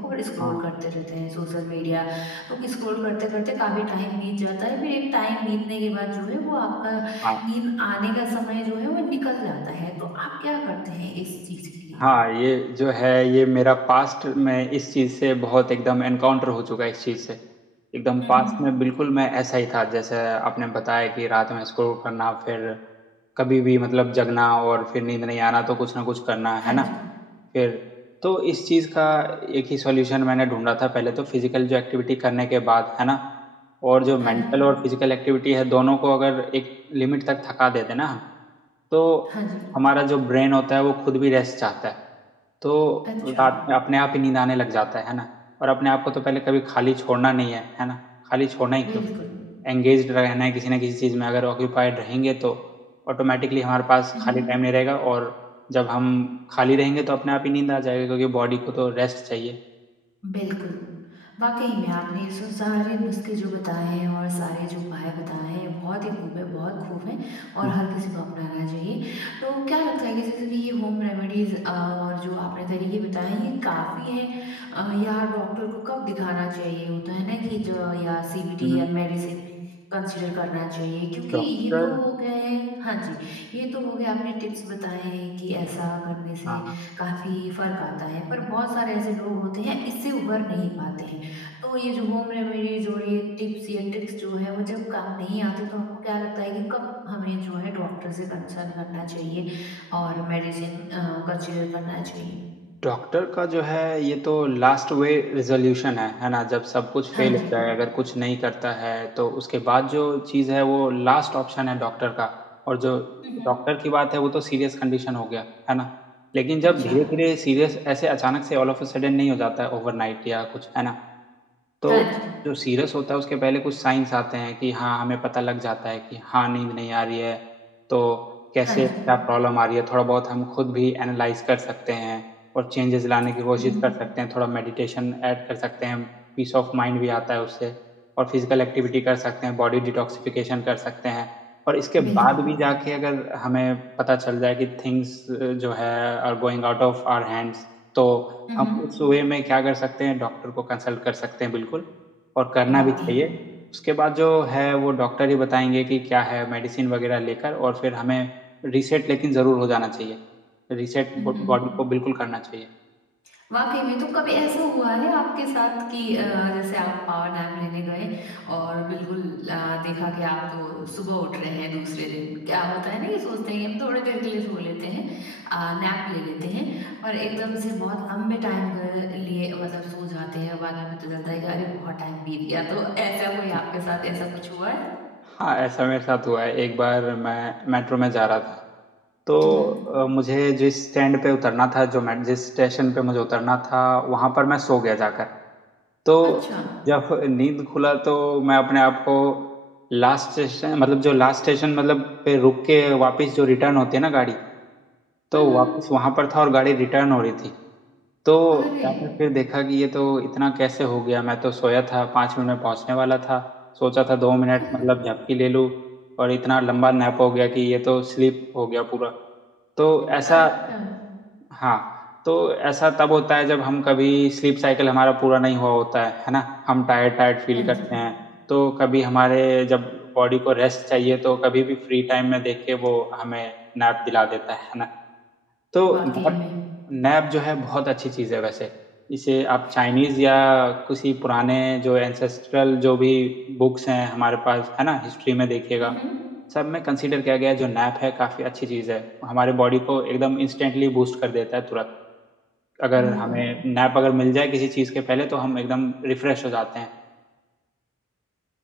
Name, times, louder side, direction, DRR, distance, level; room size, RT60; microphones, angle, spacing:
voice 1, 0.0-12.0 18.2-18.5 26.6-27.0 34.2-34.6 39.3-39.6 43.0-43.5 48.8-49.4 54.1-54.4 60.2-60.8 61.1-79.4 79.9-102.4 107.1-107.6 113.2-113.5 116.8-117.0 121.8-122.2 128.6-129.0 133.5-133.8 142.0-142.4 148.5-148.8 152.7-153.2 161.2-161.5 163.5-184.9 189.4-189.7 196.2-196.7 205.3-205.6 208.5-209.0 214.6-214.8 220.2-220.4 220.7-220.9 227.5-227.9 235.8-236.5 245.8-246.1 253.0-253.4, equal, 55° left, -3 dB, 5.3 m, -27 dB
voice 2, 12.0-17.4 17.9-22.8 23.4-26.9 27.5-27.8 28.2-33.2 33.8-38.2 38.9-39.3 39.7-42.0 42.6-45.3 45.6-48.0 48.3-48.9 49.6-52.6 53.1-55.3 55.7-59.6 67.6-67.7 78.6-78.9 81.3-81.4 81.7-82.0 86.5-86.7 102.8-112.3 112.7-113.1 113.5-115.9 116.3-121.0 121.8-122.0 122.5-127.4 127.9-128.2 128.5-132.2 132.5-136.1 136.4-137.7 138.2-141.3 141.7-147.6 147.9-148.2 148.6-151.8 152.4-153.3 153.8-158.3 158.6-160.2 160.7-162.7 185.3-188.6 189.3-195.3 196.1-196.4 196.9-199.5 199.9-204.4 205.3-207.5 208.3-213.4 213.8-215.7 216.2-219.1 219.8-220.5 221.5-221.9 222.2-228.1 228.5-234.9 235.7-236.3 236.9-238.7 239.1-245.9 246.5-251.9 252.8-256.9, right 1 dB, ahead, 1 dB, 0.3 m, -21 dB
23.0 x 16.0 x 2.7 m, 1.3 s
head